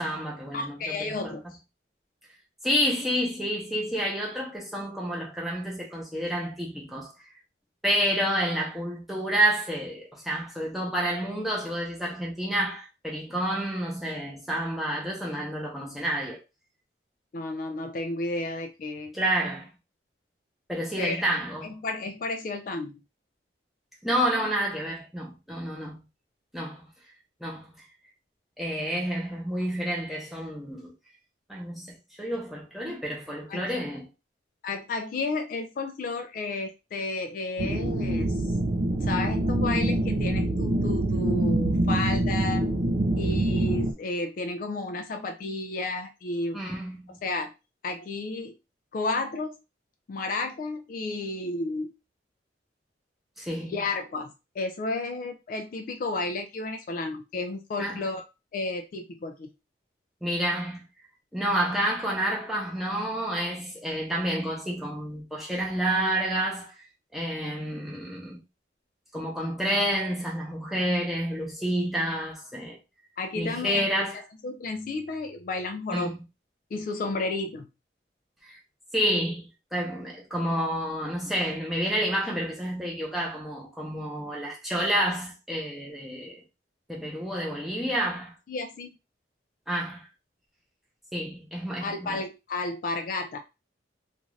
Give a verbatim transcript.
samba, que bueno, no Ok, creo que hay los conozcas. otros. Sí, sí, sí, sí, sí, hay otros que son como los que realmente se consideran típicos, pero en la cultura, se, o sea, sobre todo para el mundo, si vos decís Argentina, pericón, no sé, samba, todo eso no, no lo conoce nadie. No, no, no tengo idea de qué. Claro, pero sí del Pero es, tango. pare- es parecido al tango. No, no, nada que ver, no, no, no, no, no, no. Eh, es, es muy diferente, son, ay, no sé, yo digo folclore, pero Aquí, folclore, a- aquí es el folclore, este, es, ¿sabes? Estos bailes que tienes tu, tu, tu falda y eh, tienen como unas zapatillas y, o mm, sea, aquí cuatros, maracas y, y sí. arpas. Eso es el típico baile aquí venezolano, que es un folclore Ah, eh, típico aquí. mira, no, acá con arpas no, es eh, también con, sí, con polleras largas, em, como con trenzas las mujeres, blusitas, eh, Aquí también ligeras. se hacen sus trencitas y bailan joropo Mm, y su sombrerito. sí, em, como, no sé, me viene la imagen, pero quizás estoy equivocada, como, como las cholas eh, de, de Perú o de Bolivia. Y así, Ah, sí, es, alpal- es- alpargata.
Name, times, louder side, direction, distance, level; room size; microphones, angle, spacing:
voice 1, 0.0-1.3 2.6-7.1 7.8-16.4 19.1-19.7 20.7-21.8 24.0-26.0 26.5-26.9 27.4-27.7 28.6-30.9 31.5-34.1 46.5-47.2 53.4-53.7 57.8-58.0 60.2-60.8 61.3-66.7 67.1-68.4 69.1-72.8 73.3-74.2 75.9-76.2 78.4-78.6 78.9-86.4 86.9-88.3 89.7-90.1 91.1-92.2, right 1 dB, ahead, 0.8 m, -29 dB
voice 2, 0.5-1.4 17.3-19.1 21.0-21.2 21.6-23.0 33.5-33.8 34.6-38.6 39.0-42.7 43.2-46.6 47.2-47.5 47.8-48.5 48.9-49.6 50.1-51.9 53.6-58.2 58.5-59.5 73.2-73.8 74.4-76.1 76.7-77.7 88.5-88.9 91.8-93.4, left 3 dB, 50° left, 0.3 m, -32 dB
sound 1, 37.6-43.9, right 1 dB, 40° right, 0.4 m, -25 dB
2.5 x 2.4 x 3.1 m
head